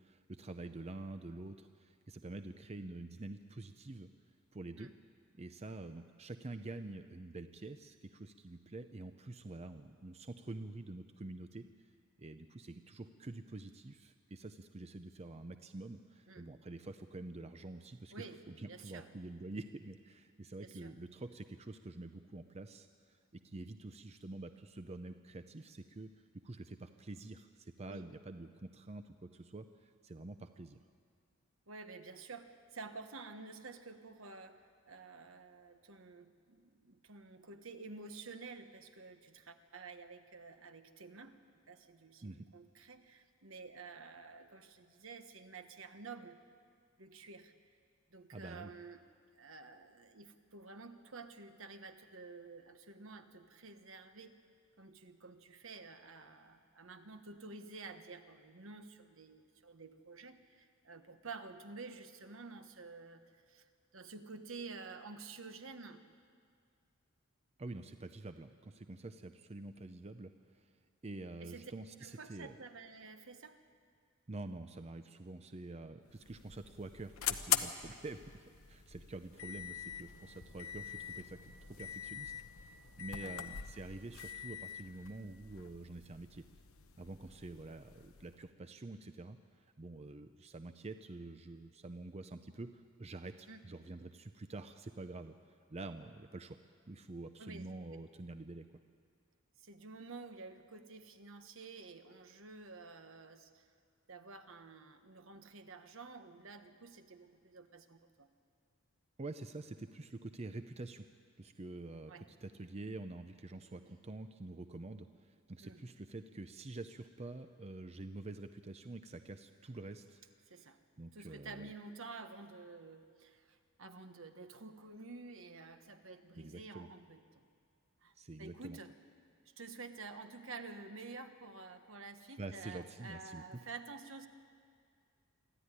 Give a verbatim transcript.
le travail de l'un, de l'autre, et ça permet de créer une, une dynamique positive pour les deux. Et ça, donc, chacun gagne une belle pièce, quelque chose qui lui plaît, et en plus, on, voilà, on, on s'entre-nourrit de notre communauté, et du coup, c'est toujours que du positif, et ça, c'est ce que j'essaie de faire un maximum. Mm. Mais bon, après, des fois, il faut quand même de l'argent aussi, parce oui, qu'il faut bien, bien pouvoir sûr. payer le loyer. Mais, et c'est vrai bien que le, le troc, c'est quelque chose que je mets beaucoup en place, et qui évite aussi justement bah, tout ce burn-out créatif, c'est que du coup, je le fais par plaisir. C'est pas, il n'y a pas de contrainte ou quoi que ce soit, c'est vraiment par plaisir. Oui, ben, bien sûr, c'est important, hein, ne serait-ce que pour... Euh, Euh, ton, ton côté émotionnel, parce que tu travailles avec, euh, avec tes mains, là c'est du, c'est du concret, mais euh, comme je te disais, c'est une matière noble, le cuir. Donc ah bah, euh, euh, il faut vraiment que toi tu arrives à te, absolument à te préserver, comme tu, comme tu fais, à, à maintenant t'autoriser à dire non sur des, sur des projets, euh, pour ne pas retomber justement dans ce... dans ce côté euh, anxiogène. Ah oui, non, c'est pas vivable. Quand c'est comme ça, c'est absolument pas vivable. Et, euh, Et c'était justement, si c'était... fois que ça t'avait fait ça ? Non, non, ça m'arrive souvent. C'est euh, parce que je pense à trop à cœur. C'est pas le problème. C'est le cœur du problème, c'est que je pense à trop à cœur, je suis trop, perfe- trop perfectionniste. Mais euh, c'est arrivé surtout à partir du moment où euh, j'en ai fait un métier. Avant, quand c'est voilà, de la pure passion, et cetera, bon, euh, ça m'inquiète, je, ça m'angoisse un petit peu, j'arrête, je reviendrai dessus plus tard, c'est pas grave. Là, il n'y a pas le choix, il faut absolument oui, tenir les délais, quoi. C'est du moment où il y a le côté financier et enjeu euh, d'avoir un, une rentrée d'argent, où là, du coup, c'était beaucoup plus oppressant pour toi. Ouais, c'est ça, c'était plus le côté réputation, parce que euh, ouais. petit atelier, on a envie que les gens soient contents, qu'ils nous recommandent. Donc c'est mmh. plus le fait que si j'assure pas, euh, j'ai une mauvaise réputation et que ça casse tout le reste. C'est ça. Donc, tout ce que euh, tu as mis longtemps avant, de, avant de, d'être reconnu et euh, que ça peut être brisé en, en peu de temps. C'est bah, exactement. Écoute, je te souhaite euh, en tout cas le meilleur pour, euh, pour la suite. Bah, c'est gentil, euh, merci beaucoup. Fais attention.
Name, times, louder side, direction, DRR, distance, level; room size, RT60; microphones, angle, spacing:
voice 1, 0.0-4.1 4.5-4.9 5.3-11.6 12.2-26.1 26.4-30.8 42.2-42.5 48.3-48.7 67.6-70.7 71.0-72.6 74.3-82.3 82.6-86.5 87.0-95.3 95.7-96.6 96.9-98.8 109.2-111.1 111.4-121.7 126.4-126.9 128.2-128.8 132.4-133.7, right 2 dB, 30° right, 9 dB, 0.6 m, -47 dB
voice 2, 18.1-19.1 20.6-20.9 27.9-28.1 31.7-41.4 41.7-46.4 47.0-47.5 48.1-49.1 49.3-54.3 54.8-63.2 63.5-66.0 71.4-71.7 72.0-73.6 83.2-83.5 93.5-93.6 97.4-97.7 99.6-103.7 104.1-108.3 112.1-112.3 115.6-115.8 120.5-120.8 121.1-127.4 128.0-128.1 128.4-128.9 129.4-134.3, right 4 dB, 70° right, 8 dB, 1.3 m, -51 dB
sound 1, 76.0-88.5, left 10 dB, 85° left, 1.0 m, -43 dB
24.0 x 14.5 x 9.8 m, 2.2 s
head